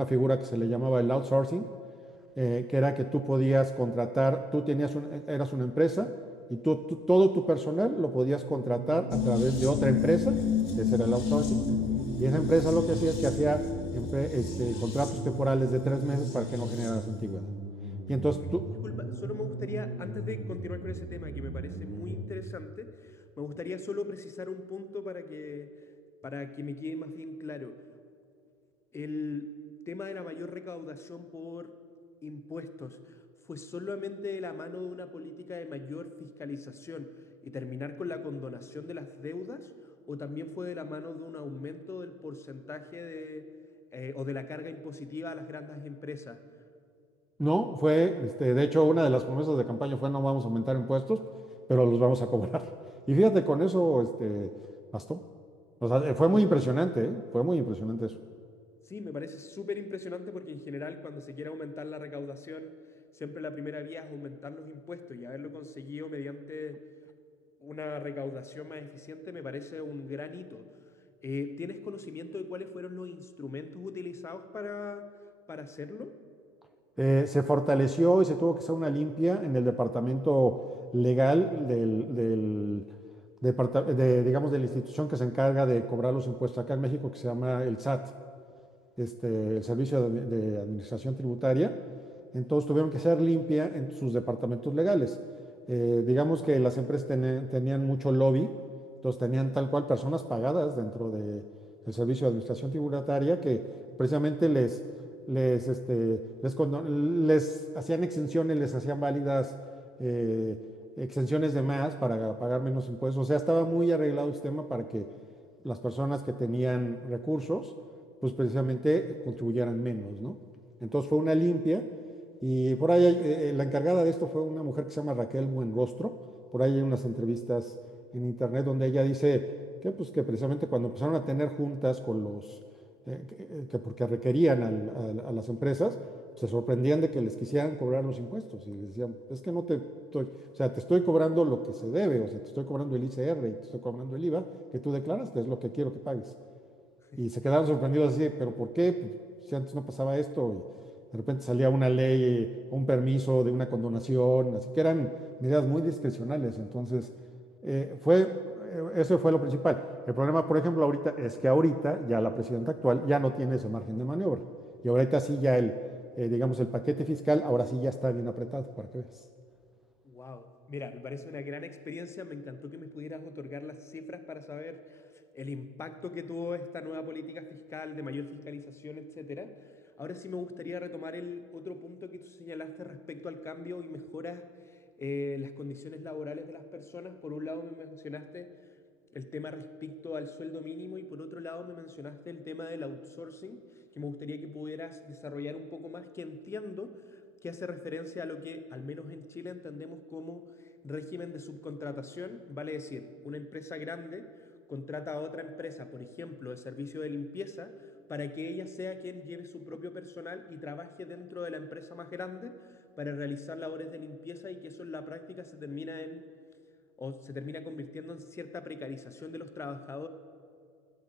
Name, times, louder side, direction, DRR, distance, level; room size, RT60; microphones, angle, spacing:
voice 1, 0.0-1.7 2.4-6.1 6.5-10.4 10.8-11.6 12.2-13.6 13.9-17.5 18.1-18.6 47.4-51.2 51.7-52.7 53.1-54.5 54.9-55.2 55.8-58.1 77.0-80.6 80.9-82.8 83.4-88.0 89.0-91.7 92.3-95.2 95.7-98.5 99.0-101.4 101.9-103.6 104.0-104.8 105.3-109.5 110.0-110.6 111.0-115.1 115.6-117.7 118.2-120.4 120.8-121.9 122.4-126.1 126.5-127.7 128.1-129.5 129.8-132.6 133.1-136.0 136.4-139.8 140.1-140.3 140.6-143.6 143.8-144.5 144.7-146.2 147.2-149.1 149.5-150.6 151.1-155.1 155.4-157.1 157.6-164.4 164.8-165.7 166.2-169.0, right 1 dB, ahead, 8 dB, 0.3 m, -27 dB
sound 1, 7.8-22.2, right 2 dB, 55° right, 2.2 m, -37 dB
sound 2, 9.1-17.0 17.3-17.4, left 7 dB, 90° left, 1.8 m, -31 dB
voice 2, 18.4-25.8 26.2-27.8 28.9-31.7 32.2-33.2 33.5-43.5 43.9-46.4 56.0-56.7 58.8-62.8 63.1-66.8 67.6-70.7 71.2-75.1 75.5-76.2 147.1-147.2 170.0-175.0 175.3-179.6 180.0-188.5 189.1-193.7 193.9-216.3 217.0-220.1, left 3 dB, 20° left, 11 dB, 0.7 m, -40 dB
11.5 x 8.3 x 5.2 m, 2.3 s
supercardioid pair, 105°, 13 cm